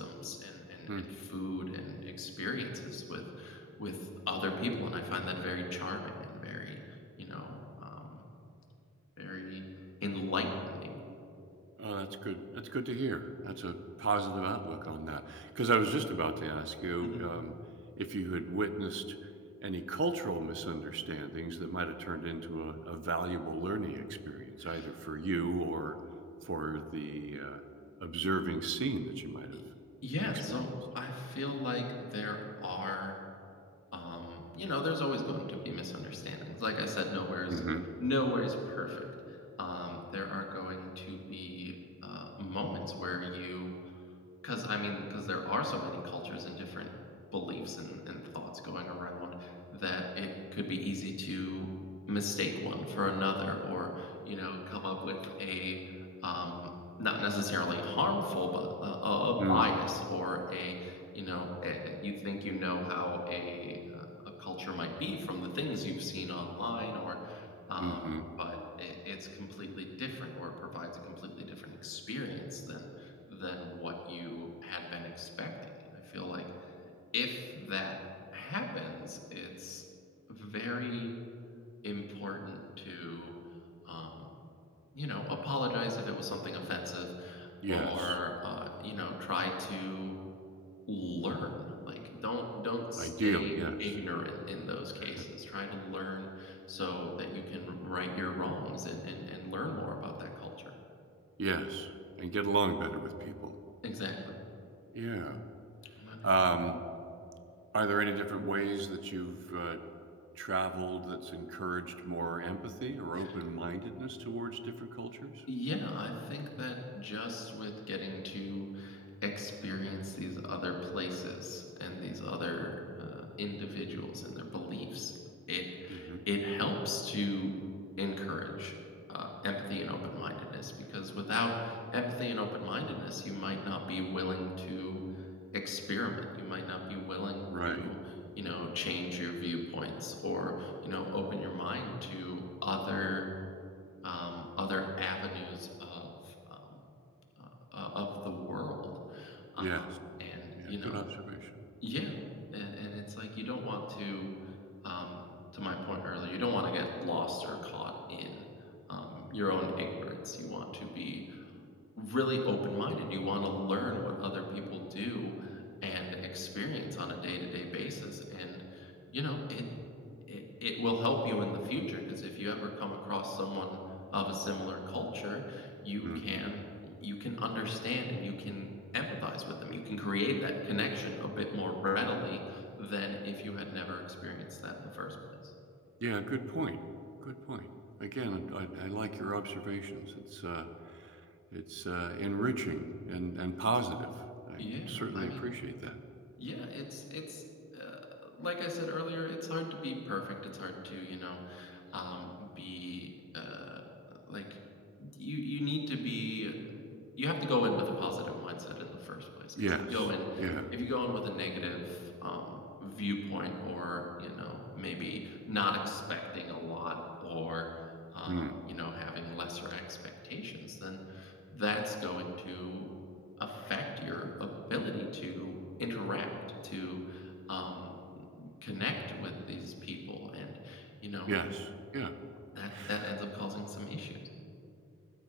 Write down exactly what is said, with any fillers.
systems and, and, and Hmm. food and experiences with with other people, and I find that very charming and very, you know, um, very enlightening. Oh, that's good. That's good to hear. That's a positive outlook on that. Because I was just about to ask you Mhm. um, if you had witnessed any cultural misunderstandings that might have turned into a, a valuable learning experience, either for you or for the uh, observing scene that you might have Yeah, experienced. so I feel like there are, um, you know, there's always going to be misunderstandings. Like I said, nowhere is Hmm. nowhere is perfect. Um, there are going to be uh, moments where you, because I mean, because there are so many cultures and different beliefs and, and thoughts going around that it could be easy to mistake one for another, or you know, come up with a um, not necessarily harmful, but a, a a Mm. bias or a, you know, a, you think you know how a uh, a culture might be from the things you've seen online, or um, Hmm. but it, it's completely different, or it provides a completely different experience than than what you had been expecting. And I feel like if that happens, it's very important to, um, you know, apologize if it was something offensive, Yes, or uh, you know, try to learn. Like, don't don't ideally, stay yes. ignorant in those cases. Try to learn so that you can right your wrongs and, and, and learn more about that culture. Yes, and get along better with people. Exactly. Yeah. Um, are there any different ways that you've uh, traveled that's encouraged more empathy or open-mindedness towards different cultures? Yeah, I think that just with getting to experience these other places and these other uh, individuals and their beliefs, it Hmm. it helps to encourage uh, empathy and open mindedness. Because without empathy and open mindedness, you might not be willing to experiment. You might not be willing Right. to, you know, change your viewpoints, or you know, open your mind to other um, other avenues of um, uh, uh, of the world, Yes. um, and Yeah, you good know, observation. yeah, and, and it's like you don't want to, um, to my point earlier, you don't want to get lost or caught in um, your own ignorance. You want to be really open minded. You want to learn what other people do and experience on a day to day basis, and you know it, it it will help you in the future, because if you ever come across someone of a similar culture, you Hmm. can you can understand and you can empathize with them. You can create that connection a bit more readily than if you had never experienced that in the first place. Yeah, good point. Good point. Again, I, I like your observations. It's uh, it's uh, enriching and, and positive. I Yeah, I certainly mean, appreciate that. yeah, it's it's uh, like I said earlier, it's hard to be perfect. It's hard to, you know, um, be uh, like you you need to be you have to go in with a positive mindset in the first place. Because if you go Yes. in Yeah. if you go in with a negative um, viewpoint, or you know, maybe not expecting a lot, or um, you Hmm. know, having lesser expectations, then that's going to affect your ability to interact, to um, connect with these people, and you know, Yes. Yeah. that that ends up causing some issues.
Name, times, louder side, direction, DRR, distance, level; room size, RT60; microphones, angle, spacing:
voice 1, 0.0-8.2 9.2-9.6 10.0-11.0 17.0-17.2 24.6-24.9 29.5-29.6 30.0-33.2 33.9-37.6 38.0-43.7 44.4-46.9 47.3-51.7 52.1-56.7 57.0-64.1 64.4-68.1 68.4-75.5 75.8-76.8 77.1-77.9 78.3-79.8 80.3-81.2 81.8-83.3 83.8-84.3 84.9-90.2 90.9-100.7 103.8-104.3 105.9-106.3 113.2-113.3 115.5-125.1 125.5-127.6 128.0-128.8 129.1-138.0 138.4-143.3 144.0-146.6 147.4-151.0 151.8-152.2 152.5-154.6 154.8-155.2 155.5-161.6 162.0-169.7 170.3-173.8 174.1-185.2 185.4-185.5 194.6-195.4 196.4-197.4 197.7-203.8 204.3-204.5 205.0-206.6 207.2-222.9 223.4-226.3 226.6-231.3 232.5-234.3, left 2 dB, 75° left, 2 dB, 1.9 m, -37 dB
voice 2, 11.8-17.5 18.0-19.2 19.6-26.0 26.4-27.6 28.0-29.6 30.5-30.6 37.5-37.8 59.4-59.7 67.8-68.2 87.6-88.2 93.0-93.9 95.0-95.1 101.4-103.5 104.9-105.4 106.2-106.8 107.7-109.8 110.4-115.5 125.9-126.2 137.5-137.9 149.6-149.9 150.6-151.5 176.0-176.4 186.0-186.8 187.2-187.7 188.0-191.2 191.5-196.0 209.6-210.1 210.4-210.7 218.3-218.5 231.3-232.1 232.7-233.0, right 3 dB, 55° right, 11 dB, 0.7 m, -35 dB
20.0 x 12.5 x 4.1 m, 2.6 s
head